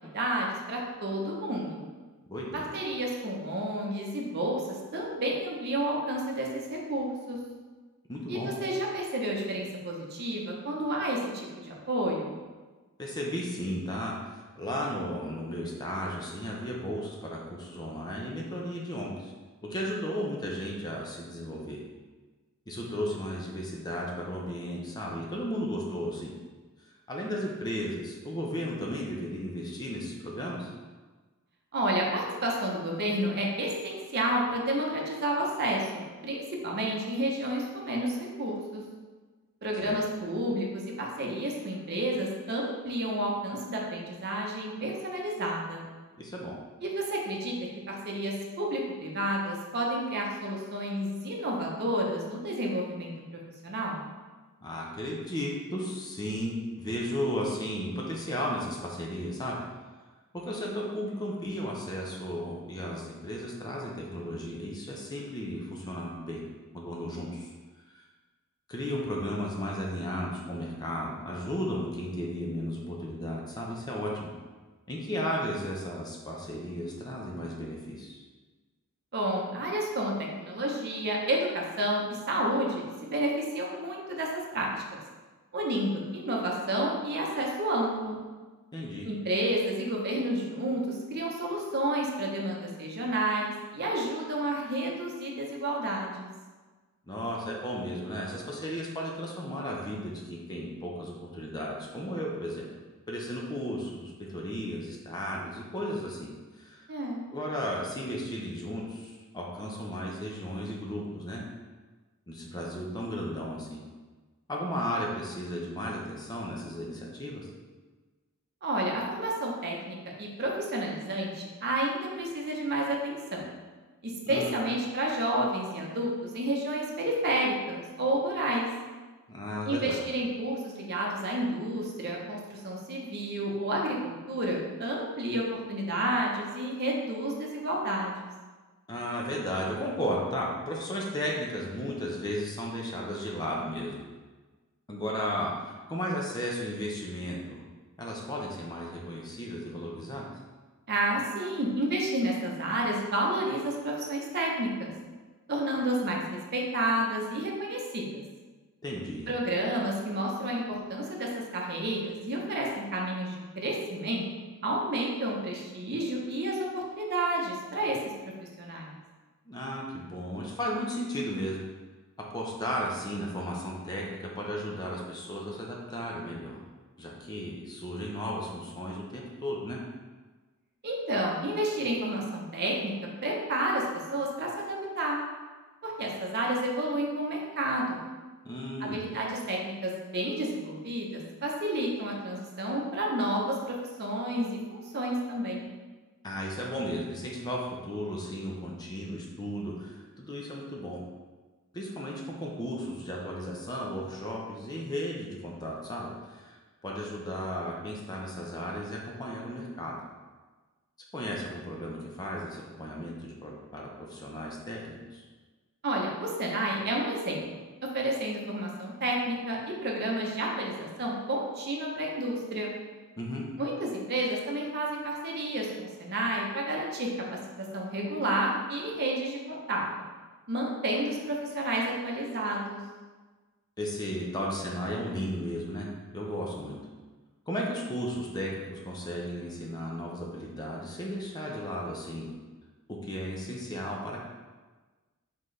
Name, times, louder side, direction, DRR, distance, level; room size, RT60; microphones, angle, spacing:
voice 1, 0.0-1.8 2.5-7.4 8.3-11.2 11.6-12.3 31.7-38.8 39.6-45.9 46.8-47.6 47.9-54.0 79.1-84.7 85.5-88.2 89.0-96.3 106.9-107.3 118.6-123.5 124.0-128.7 129.7-138.3 150.9-154.9 155.5-158.2 159.3-164.2 164.6-168.0 168.2-168.3 168.6-168.9 180.8-182.9 183.2-183.8 184.1-185.2 185.8-188.0 188.8-195.7 215.8-217.4 217.9-222.7 223.6-227.1 227.7-229.9 230.5-232.8, right 1 dB, 50° right, -1 dB, 0.8 m, -30 dB
voice 2, 2.3-2.6 8.1-8.5 13.0-19.3 19.6-21.8 22.7-26.3 26.9-30.7 39.8-40.0 46.2-46.6 54.6-59.6 60.3-66.4 66.7-67.5 67.9-68.0 68.7-74.3 74.9-78.2 88.7-89.1 97.1-102.6 103.1-106.3 106.6-106.9 107.3-111.4 112.3-113.8 114.5-117.5 124.2-124.5 129.3-130.0 138.9-144.0 144.9-147.6 148.0-150.3 158.8-159.3 169.5-171.6 172.3-176.6 177.0-179.8 188.4-189.0 196.2-201.0 201.7-206.6 206.8-210.0 211.1-215.2 223.2-223.4 233.8-235.9 236.1-236.8 237.5-242.3 242.9-244.2, equal, 20° left, -2 dB, 0.6 m, -35 dB
4.4 x 3.7 x 3.2 m, 1.3 s
head